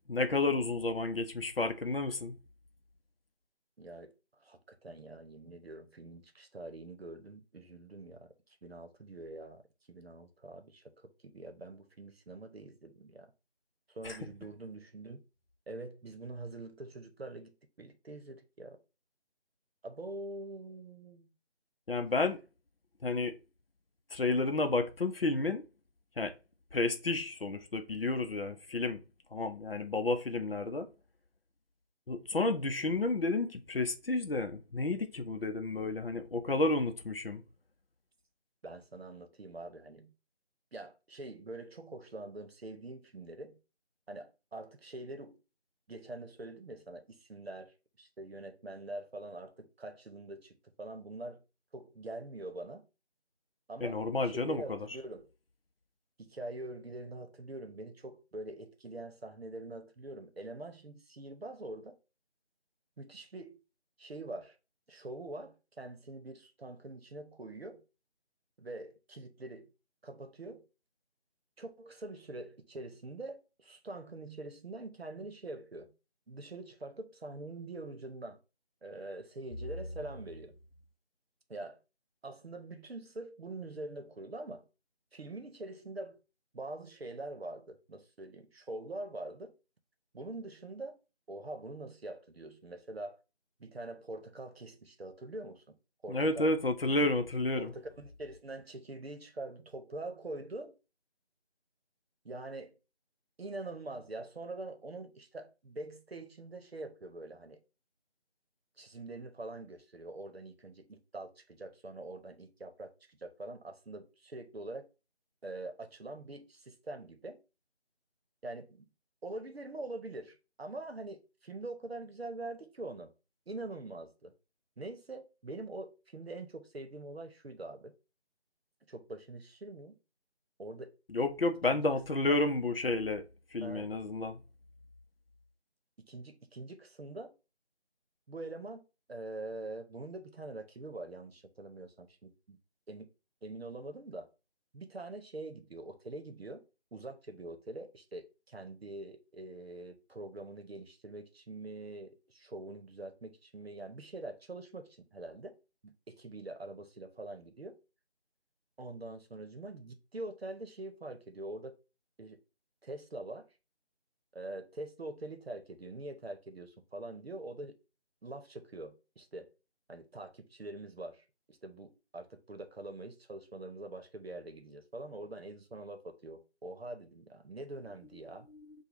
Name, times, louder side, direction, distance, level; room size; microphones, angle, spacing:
voice 1, 0.1-2.4 14.0-14.2 21.9-22.4 23.0-23.4 24.1-25.7 26.2-26.3 26.7-29.0 29.3-30.9 32.1-37.4 53.8-54.9 96.1-97.7 131.1-133.3 133.5-134.4 178.5-178.6, left 2 dB, 60° left, 0.6 m, -31 dB
voice 2, 3.8-4.1 4.4-9.6 9.9-13.3 13.9-15.3 15.7-18.8 19.8-21.3 38.6-40.1 40.7-43.6 44.1-45.4 45.9-51.4 51.7-52.8 53.7-55.3 56.2-62.0 63.0-63.6 64.0-64.6 64.9-67.8 68.6-69.7 70.0-70.7 71.6-75.9 76.3-78.4 78.8-80.6 81.5-81.8 82.2-84.7 85.1-86.2 86.5-89.5 90.1-91.0 91.3-93.2 93.6-95.8 96.0-96.5 97.6-100.8 102.2-102.8 103.4-107.6 108.8-114.9 115.4-117.4 118.4-118.9 119.2-123.1 123.5-124.3 124.8-127.9 128.9-130.0 130.6-130.9 131.7-131.9 132.3-132.4 133.6-133.9 136.1-137.3 138.3-138.8 139.1-142.6 142.9-143.1 143.4-144.3 144.7-146.6 146.9-155.5 155.8-157.8 158.8-161.8 162.2-162.4 162.8-163.4 164.3-167.8 168.2-169.5 169.9-178.5, right 2 dB, 65° right, 0.9 m, -44 dB
6.5 x 2.3 x 3.0 m
figure-of-eight pair, 170°, 33 cm